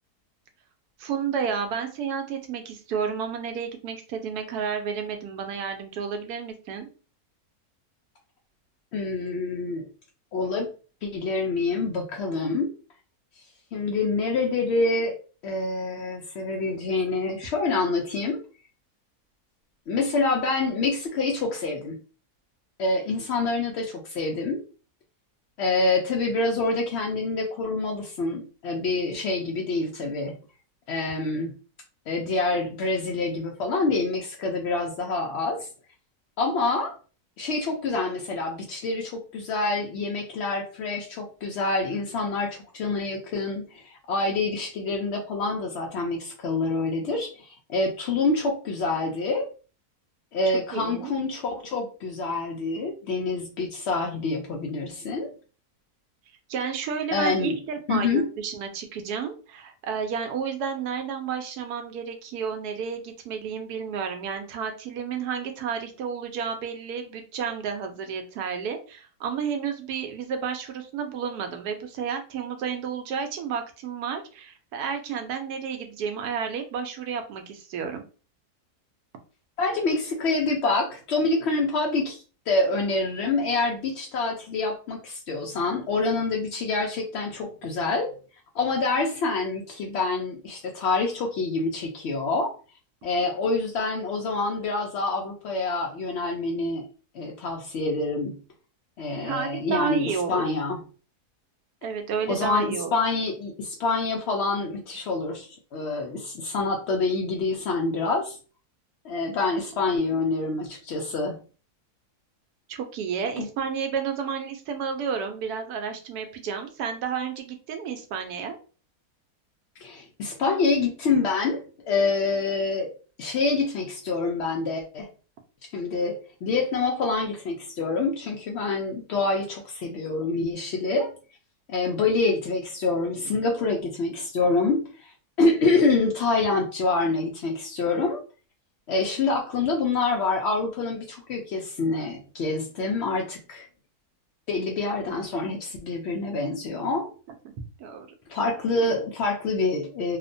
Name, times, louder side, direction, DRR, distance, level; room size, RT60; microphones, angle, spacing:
voice 1, 1.0-6.9 50.7-51.1 56.5-78.0 99.2-100.4 101.8-102.9 112.7-118.6 147.8-148.1, right 6 dB, 80° right, 6 dB, 1.1 m, -31 dB
voice 2, 8.9-9.8 10.3-10.7 11.0-12.7 13.7-15.1 15.4-18.4 19.9-22.0 22.8-24.6 25.6-30.3 30.9-31.5 32.1-35.7 36.4-37.0 37.4-49.5 50.3-55.3 57.1-57.6 57.9-58.3 79.6-88.1 88.5-92.5 93.0-96.9 97.1-98.4 99.0-100.8 102.3-108.4 109.0-111.4 113.4-113.5 119.8-122.9 123.2-125.1 125.7-131.1 131.7-135.1 135.4-138.2 138.9-143.7 144.5-147.1 148.3-150.2, left 3 dB, 85° left, 1 dB, 0.5 m, -26 dB
2.9 x 2.1 x 2.5 m, 0.36 s
omnidirectional pair, 1.7 m